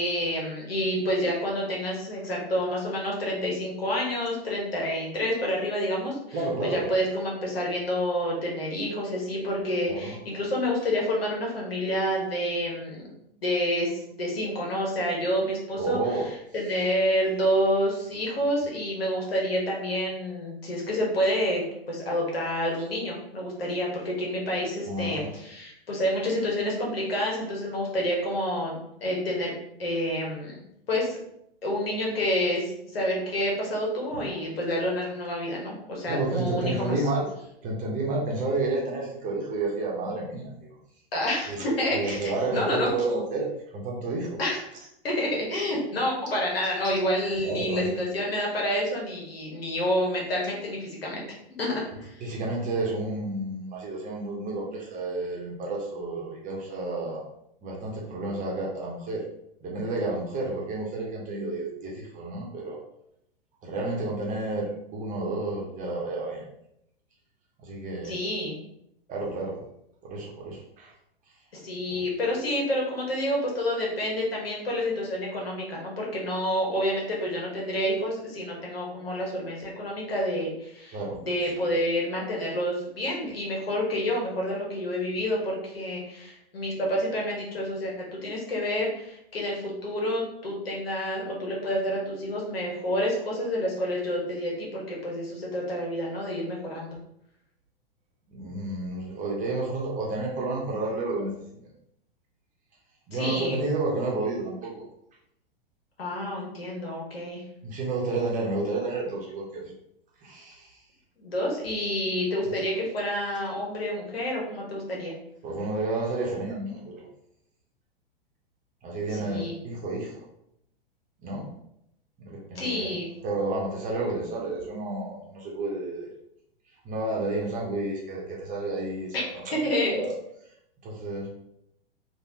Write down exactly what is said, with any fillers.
Em, y pues ya cuando tengas exacto más o menos treinta y cinco años, treinta y tres para arriba, digamos, pues ya Claro. puedes como empezar viendo tener hijos y así, porque Ajá. incluso me gustaría formar una familia de, mm, de, s- de cinco, ¿no? O sea, yo, mi esposo, Oh, tener dos hijos y me gustaría también, si es que se puede, pues adoptar un niño, me gustaría, porque aquí en mi país, este ah, pues hay muchas situaciones complicadas, entonces me gustaría como eh, tener, em, pues, un niño que s- saber qué pasado tuvo y pues darle una nueva vida, ¿no? O sea, claro, te, como te un hijo entendí más. mal, te entendí mal, pensaba que querías tener cinco hijos y decía, madre mía, digo, digo, digo, le va a No, no, decepcionar no. pobre mujer con tanto hijo. No, para nada, no, igual Vale, ni la vale. situación me da para eso, ni, ni yo mentalmente ni físicamente. Físicamente es un- una situación muy, muy compleja el embarazo y causa bastantes problemas a la, ca- a la mujer. Depende de cada mujer, porque hay mujeres que han tenido diez diez hijos, ¿no? Pero realmente con tener uno o dos ya, ya va bien. Así que, Sí. claro, claro, por eso, por eso. Sí, pero sí, pero como te digo, pues todo depende también por la situación económica, ¿no? Porque no, obviamente, pues yo no tendría hijos si no tengo como la solvencia económica de, Claro, de poder mantenerlos bien y mejor que yo, mejor de lo que yo he vivido, porque mis papás siempre me han dicho eso, o sea, tú tienes que ver que en el futuro tú tengas o tú le puedas dar a tus hijos mejores cosas de las cuales yo te di a ti, porque pues de eso se trata la vida, ¿no? De ir mejorando. mm, o ir mejorando o tener por lo menos para darle lo que necesiten. Yo no los he Sí, tenido porque no he podido tampoco. ah, entiendo, ok. Sí me gustaría tener, me gustaría tener dos, igual que a ti. Dos. ¿Y te gustaría que fuera hombre o mujer o cómo te gustaría? Pues uno de cada sería genial, ¿no? Pero así tienes Sí, hijo e hija, ¿no? Eh, sí, pero vamos, te sale lo que te sale, eso no, no se puede. No vas a pedir un sándwich que, que te salga ahí sin hornear ni nada. Entonces,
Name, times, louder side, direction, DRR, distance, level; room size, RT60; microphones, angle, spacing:
voice 1, 0.0-13.1 13.4-16.0 16.5-29.5 29.8-30.5 30.9-31.2 31.6-36.9 41.1-42.9 44.4-44.6 45.0-51.2 51.6-52.2 68.0-68.6 71.5-97.0 103.1-103.6 106.0-107.4 111.2-115.1 119.2-119.5 122.5-123.1 129.1-129.2 129.5-130.0, equal, 80° left, -2 dB, 1.4 m, -28 dB
voice 2, 6.3-6.9 9.9-10.2 15.8-16.3 24.9-25.3 34.1-34.4 36.1-37.3 37.6-40.8 41.5-41.6 41.9-43.5 43.7-44.4 47.4-48.0 52.2-57.2 57.6-59.2 59.6-62.8 63.6-66.4 67.6-68.2 69.1-69.6 70.0-70.9 71.9-72.0 80.9-81.2 98.3-101.7 103.1-104.9 107.6-109.7 110.2-110.8 112.5-112.6 115.4-117.0 118.8-120.2 121.2-121.5 122.2-122.9 123.2-126.1 126.8-130.1 130.8-131.3, right 2 dB, 25° right, -2 dB, 1.1 m, -31 dB
3.4 x 2.8 x 2.9 m, 0.76 s
hypercardioid pair, 105°, 30 cm